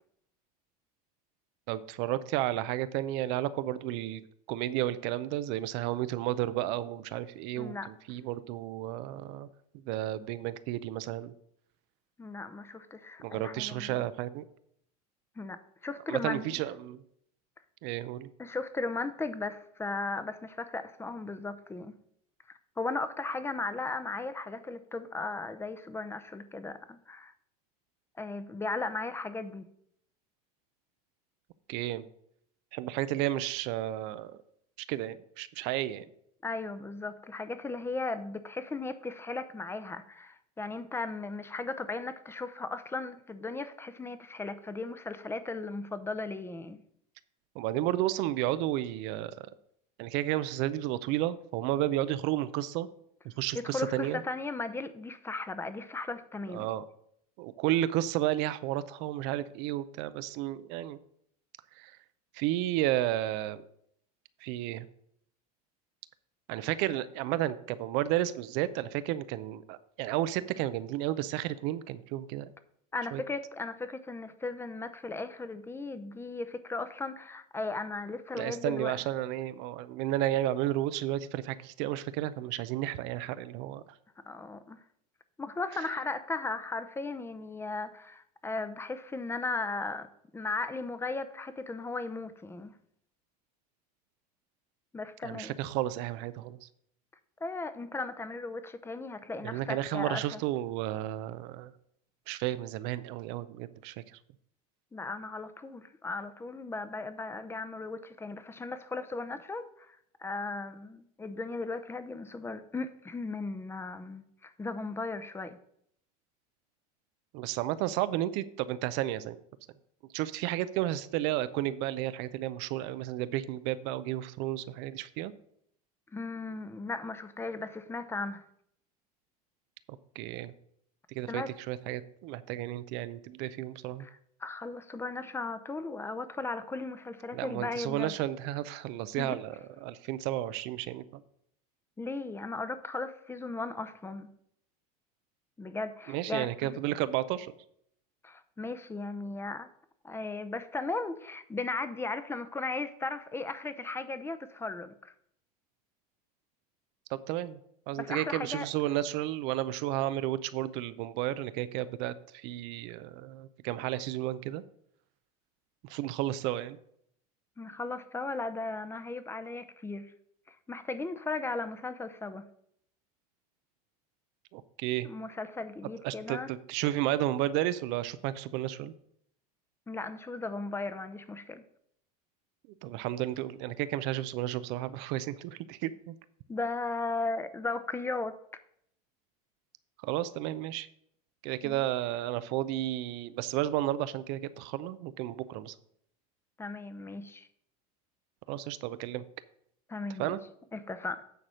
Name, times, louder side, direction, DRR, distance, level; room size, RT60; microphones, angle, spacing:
voice 1, 1.7-4.2 4.5-9.5 9.7-11.3 13.2-14.4 16.1-17.0 17.8-18.3 31.7-32.1 32.7-34.3 34.9-36.1 47.6-49.5 50.0-52.9 53.2-54.2 56.5-56.8 57.4-61.0 61.8-62.0 62.3-63.7 64.4-64.9 66.5-72.5 73.1-73.2 78.4-83.8 95.2-96.7 99.4-101.7 102.3-104.0 117.3-119.4 120.1-125.3 130.2-130.5 131.1-134.1 137.3-139.5 139.8-141.2 146.1-147.5 157.1-157.6 157.9-164.6 165.8-166.8 174.5-175.1 176.0-178.9 182.8-186.2 190.0-190.9 191.4-195.7 198.5-199.2 200.2-200.4, right 14 dB, 60° right, 14 dB, 0.6 m, -32 dB
voice 2, 7.6-7.9 12.2-14.0 15.4-16.6 18.4-22.0 22.5-27.3 28.2-29.6 36.4-46.8 53.5-56.7 72.9-78.9 84.3-84.8 85.4-90.1 90.3-92.8 94.9-95.5 97.4-100.4 104.9-115.6 126.1-128.4 131.3-131.5 134.0-138.1 139.2-139.4 142.0-144.3 145.6-146.8 148.2-149.7 150.0-155.1 158.0-158.7 167.6-170.1 170.5-172.5 175.0-176.5 179.9-181.6 186.5-188.4 191.6-191.8 196.6-197.5 199.9-200.4 200.7-201.2, left 3 dB, 10° left, 12 dB, 0.7 m, -36 dB
9.1 x 4.1 x 6.3 m, 0.70 s
hypercardioid pair, 95°, 20 cm